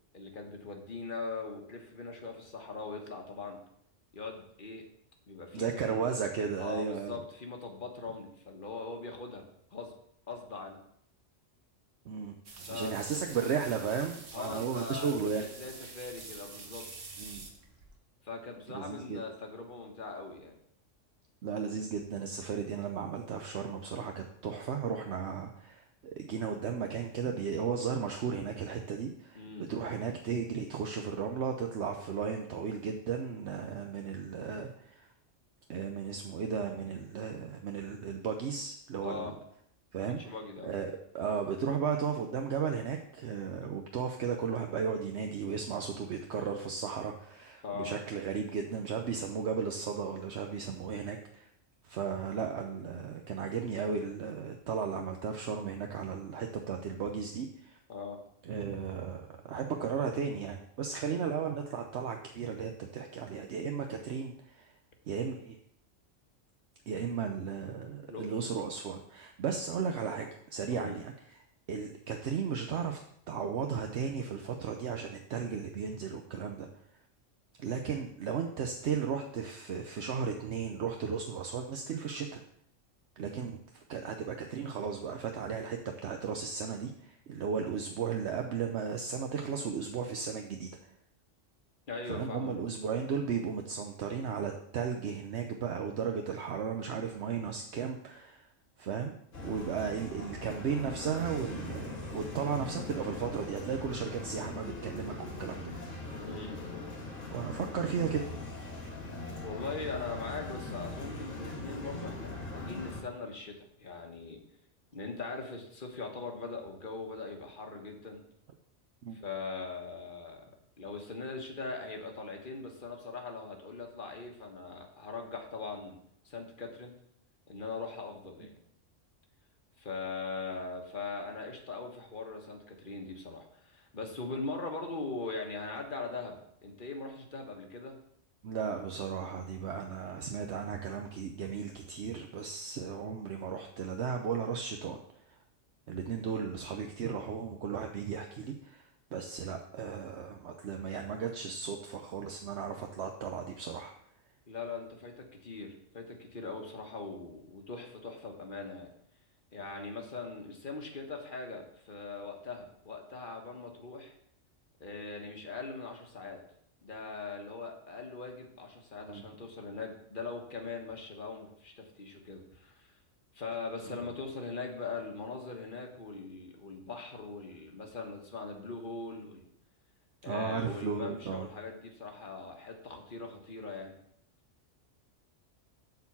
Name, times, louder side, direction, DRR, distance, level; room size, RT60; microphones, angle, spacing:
voice 1, 0.1-3.6 4.1-4.8 5.3-6.0 6.6-9.4 9.7-9.9 10.3-10.8 12.6-13.1 14.3-16.9 18.2-20.6 29.3-29.7 39.0-39.4 40.0-40.8 47.6-47.9 57.9-58.2 68.1-68.5 70.7-71.0 91.9-92.6 106.2-106.6 109.4-114.4 114.9-118.2 119.1-126.0 126.2-126.9 127.5-128.6 129.8-138.0 154.5-158.9 159.5-164.1 164.8-166.4 166.8-172.9 173.3-179.5 180.2-184.0, left 4 dB, 45° left, 2 dB, 1.4 m, -41 dB
voice 2, 5.5-7.2 12.1-12.4 12.7-15.5 17.2-17.4 18.7-19.2 21.4-35.1 35.7-39.3 39.9-40.3 40.6-51.5 51.8-57.8 58.5-64.7 65.1-65.6 66.9-71.1 71.7-73.0 73.3-76.7 77.6-82.4 83.2-90.7 92.1-98.5 98.8-99.2 99.4-105.7 107.3-108.2 119.0-119.2 138.4-145.0 145.9-148.8 149.1-153.9 169.0-169.2 173.9-174.0 180.2-181.5, right 6 dB, 65° right, 4 dB, 1.0 m, -35 dB
water sink, 12.5-18.0, right 3 dB, 85° right, 1.6 m, -47 dB
sound 1, 99.3-113.0, left 2 dB, 85° left, 2.7 m, -41 dB
7.9 x 4.5 x 7.1 m, 0.70 s
omnidirectional pair, 1.3 m